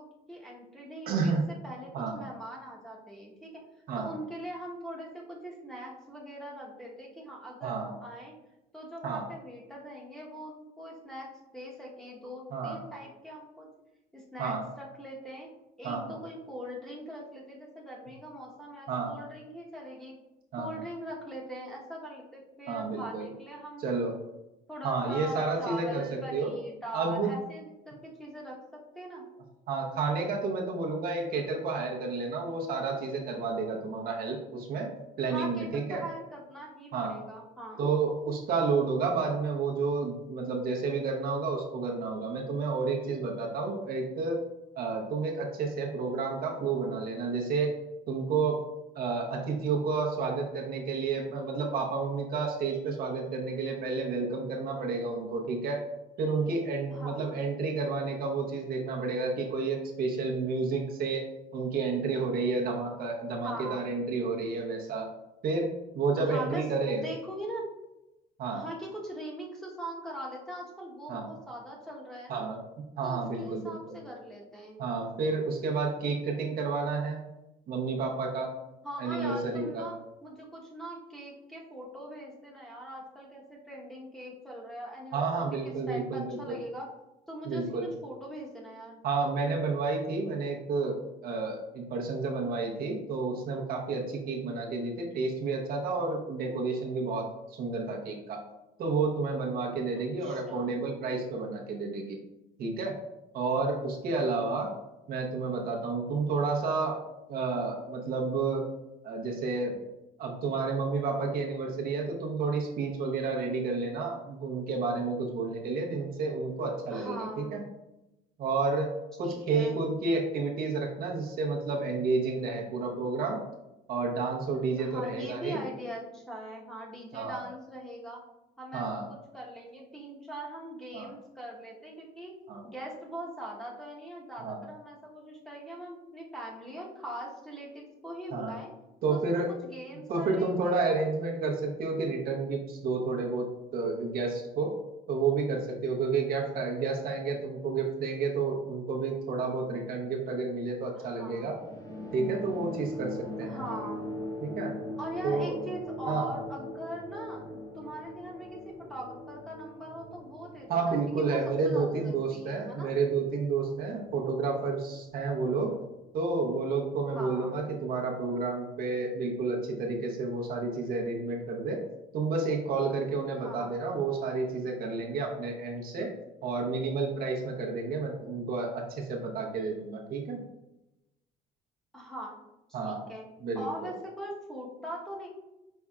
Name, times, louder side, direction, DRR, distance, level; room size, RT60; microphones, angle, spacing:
voice 1, 0.0-1.3 1.6-3.6 3.9-8.3 8.7-11.3 11.5-13.7 14.1-15.5 15.8-20.1 20.6-23.8 24.7-29.2 35.2-37.9 56.9-57.4 63.4-63.8 66.2-66.6 67.0-67.7 68.5-72.5 73.0-74.8 78.8-79.9 80.2-85.2 85.6-86.9 87.3-89.0 99.9-100.7 116.9-117.6 119.2-119.8 124.8-128.2 128.6-132.3 132.6-138.7 139.1-141.0 150.9-151.6 153.4-154.0 155.0-161.4 161.6-162.9 167.1-167.5 173.4-173.7 181.9-182.4 182.8-183.2 183.5-185.3, right 1 dB, 5° left, -3 dB, 1.1 m, -41 dB
voice 2, 1.1-1.4 1.9-2.3 3.9-4.1 7.6-7.9 9.0-9.3 12.5-12.8 14.4-14.7 15.8-16.2 18.9-19.2 20.5-20.8 22.7-23.3 23.8-24.2 24.8-26.5 26.9-27.3 29.7-34.9 35.2-36.1 36.9-37.2 37.8-44.4 44.8-47.7 48.1-48.6 48.9-55.8 56.2-61.2 61.5-65.1 65.4-65.7 65.9-67.0 68.4-68.6 71.1-71.3 72.3-72.6 73.0-74.0 74.8-77.2 77.7-78.5 79.0-79.9 85.1-86.6 87.4-87.9 89.0-98.4 98.8-102.2 102.6-103.0 103.3-104.7 105.1-107.0 107.3-108.7 109.0-109.8 110.2-117.6 118.4-118.9 119.2-123.4 123.9-125.6 127.1-127.4 128.7-129.1 130.9-131.1 132.5-132.6 134.4-134.6 138.3-138.5 139.0-139.5 140.1-144.7 145.1-151.6 152.1-153.6 154.4-154.7 155.2-155.7 156.1-156.4 160.7-165.7 166.1-171.8 172.1-176.1 176.4-180.4 182.7-183.0 183.4-183.9, right 4 dB, 60° right, -1 dB, 0.8 m, -31 dB
sound 1, 151.5-166.4, left 1 dB, 20° left, 0.8 m, -42 dB
5.4 x 3.4 x 2.3 m, 0.94 s
cardioid pair, 110°, 17 cm